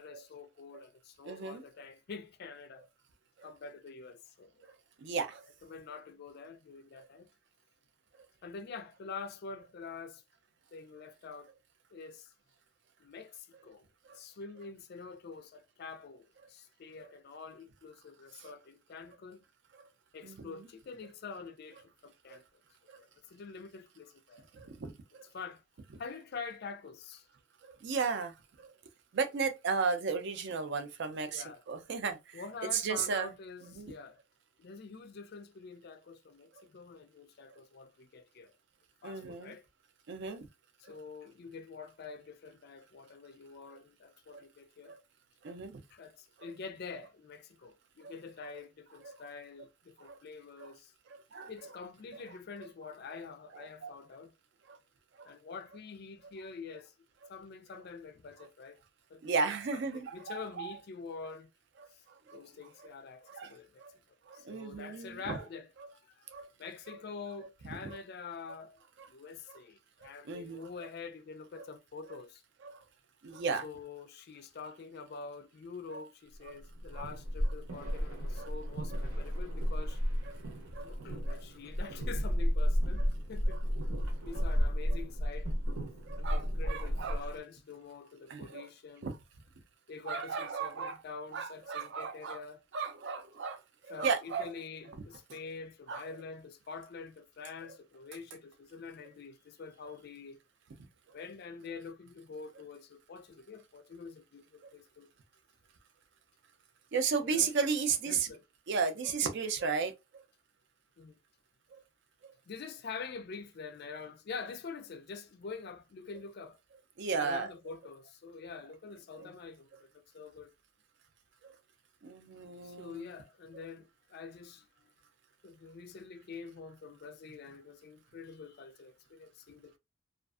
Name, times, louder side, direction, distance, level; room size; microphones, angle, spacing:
voice 1, 0.0-2.9 3.4-4.7 5.6-7.3 8.4-10.2 10.7-11.5 11.9-12.3 13.0-13.9 14.1-19.4 20.1-22.6 23.0-24.5 25.3-25.6 26.0-27.3 31.3-31.6 32.3-34.2 34.6-38.5 39.0-39.6 40.8-44.9 45.9-50.9 51.5-54.3 55.2-56.9 57.3-58.8 59.1-61.5 61.9-62.0 62.3-63.9 64.3-66.2 66.6-72.4 73.6-80.0 80.8-83.6 84.2-85.5 86.2-89.1 89.9-92.6 93.9-100.4 101.1-105.1 107.1-107.5 108.0-108.4 111.0-111.2 112.5-116.6 117.2-120.5 122.6-124.9 125.4-129.8, left 5 dB, 45° left, 0.3 m, -46 dB
voice 2, 1.2-1.6 3.4-3.5 5.0-5.5 7.0-7.1 14.1-14.2 19.8-19.9 20.2-20.7 22.3-22.4 22.9-23.0 24.5-25.3 27.6-28.7 29.1-32.4 32.7-33.3 33.6-33.9 37.5-37.6 39.0-39.5 40.1-40.5 44.3-44.4 44.9-45.0 45.4-45.8 46.4-46.5 48.0-48.1 49.0-49.2 50.0-50.2 50.6-50.7 51.1-51.5 53.5-53.9 54.7-54.8 55.2-55.3 59.2-60.7 61.8-62.4 63.3-63.5 63.8-63.9 64.3-65.4 65.8-65.9 66.3-66.5 66.9-67.0 67.8-68.0 69.0-69.1 69.5-69.6 70.0-70.7 71.6-71.7 72.1-72.2 72.6-72.8 73.2-73.6 76.4-76.6 76.9-77.1 77.8-78.0 78.4-78.5 78.9-79.0 80.3-80.4 80.7-80.9 81.2-81.4 81.8-81.9 83.5-83.6 84.0-84.1 84.3-84.5 86.0-87.2 88.3-88.7 89.0-89.2 90.1-91.0 91.3-92.4 92.7-93.6 93.9-94.5 95.9-96.0 104.6-104.7 106.9-108.3 108.7-110.2 111.7-111.8 112.2-112.3 117.0-117.5 119.2-119.3 121.4-121.6 122.0-123.1, right 5 dB, 55° right, 0.4 m, -35 dB
sound 1, 76.6-87.4, equal, 70° right, 0.8 m, -33 dB
2.4 x 2.4 x 2.3 m
head